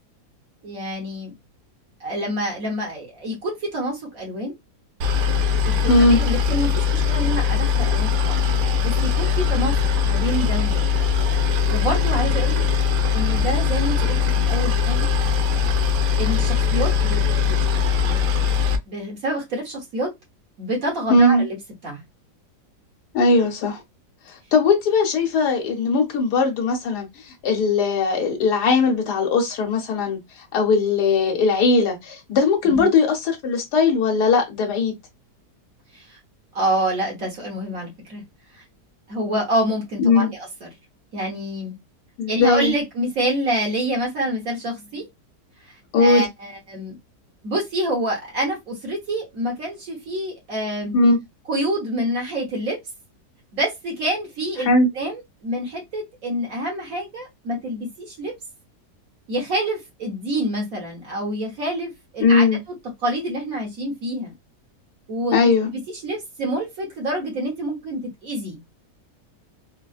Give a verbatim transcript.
يعني لمّا لمّا يكون في تناسق ألوان في ما بين إمم. اللبس ما فيش مشكلة إن أنا أدخّل ألوان في بعض، بس يكون في تناسق ما بين ده وده، وبرضه عايزة أقول لِك إن ده زي ما أنتِ قُلتِ في الأول خالص إن الشخصيات ب بسبب اختلاف شخصيات بتطغى ده على إمم. اللبس بتاعها. أيوه صح. طب وأنتِ بقى شايفة إن ممكن برضه مثلًا ال العامل بتاع الأسرة مثلًا أو ال العيلة، ده ممكن اهم. برضه يأثّر في الstyle والّا لأ ده بعيد؟ آه، لأ ده سؤال مهم على فكرة. هو آه ممكن طبعًا إمم. يأثّر. يعني يعني هاقول إزاي؟ لِك مثال ليّا مثلًا مثال شخصي، قولي. آمم بُصّي، هو أنا في أسرتي ما كانش في آمم إمم. قيود من ناحية اللبس، بس كان في حلو. التزام من حتّة إن أهم حاجة ما تلبسيش لبس يخالف الدين مثلًا أو يخالف العادات إمم. والتقاليد اللي إحنا عايشين فيها، وما أيوه. تلبسيش لبس مُلفِت لدرجة إن أنتِ ممكن تتأذي.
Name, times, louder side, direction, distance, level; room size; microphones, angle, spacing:
voice 1, 0.6-1.3 2.0-4.5 5.7-5.8 6.2-8.4 8.8-10.8 11.7-12.6 13.1-15.1 16.2-17.6 18.0-18.3 18.9-20.1 20.6-21.6 21.8-22.0 32.6-32.9 35.9-36.2 36.5-38.2 38.5-38.6 39.1-40.7 41.1-41.8 42.3-45.0 45.7-46.9 47.4-50.9 51.5-52.8 53.5-58.3 59.3-62.4 63.0-64.3 65.1-65.4 65.6-68.6, right 1 dB, 55° right, 1.7 m, -27 dB
Boat Water vehicle, 5.0-18.8, left 6 dB, 85° right, 1.2 m, -21 dB
voice 2, 5.9-6.2 21.1-21.4 23.1-23.8 24.3-27.1 27.4-30.2 30.5-35.0 40.0-40.3 42.2-42.7 45.9-46.3 50.9-51.2 54.6-54.9 62.2-62.6 65.3-65.7, left 3 dB, 75° left, 1.4 m, -19 dB
3.9 x 2.1 x 2.3 m
omnidirectional pair, 1.8 m